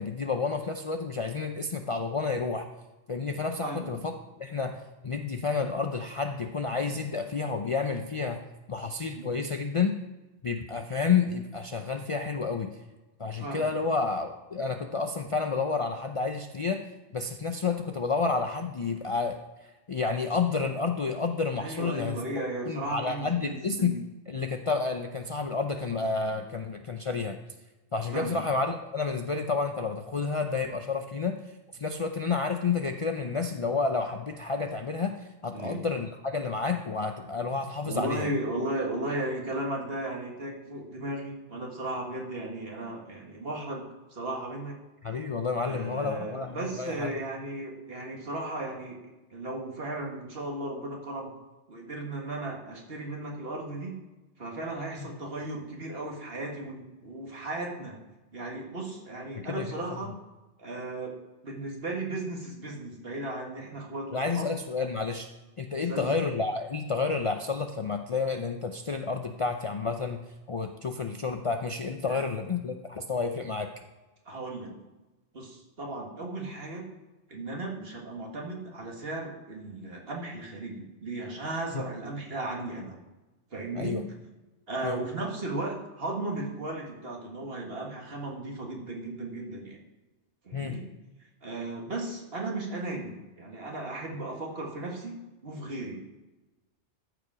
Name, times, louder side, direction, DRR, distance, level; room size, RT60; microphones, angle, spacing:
voice 1, 0.0-2.7 3.1-4.1 4.4-8.4 8.7-9.9 10.4-12.8 13.2-16.9 17.1-19.4 19.9-22.3 22.7-24.0 24.3-27.4 27.9-38.3 45.0-47.1 55.0-55.1 59.3-60.0 64.1-65.3 65.6-70.2 70.5-73.7 81.7-81.8 83.7-84.0 84.8-85.0 90.5-90.8, left 4 dB, 40° left, 5 dB, 0.4 m, -30 dB
voice 2, 3.6-4.0 9.2-9.4 13.4-13.7 21.6-24.0 28.1-28.4 35.5-35.8 37.8-44.8 45.6-49.0 49.3-51.3 51.7-54.0 54.4-58.0 58.3-60.1 60.6-61.2 61.4-64.5 65.8-66.1 72.0-72.4 74.3-74.7 75.3-76.9 77.3-83.0 83.5-84.0 84.7-89.8 90.4-90.9 91.4-96.0, right 2 dB, 60° right, 0 dB, 2.0 m, -35 dB
13.5 x 5.0 x 4.8 m, 1.1 s
omnidirectional pair, 1.1 m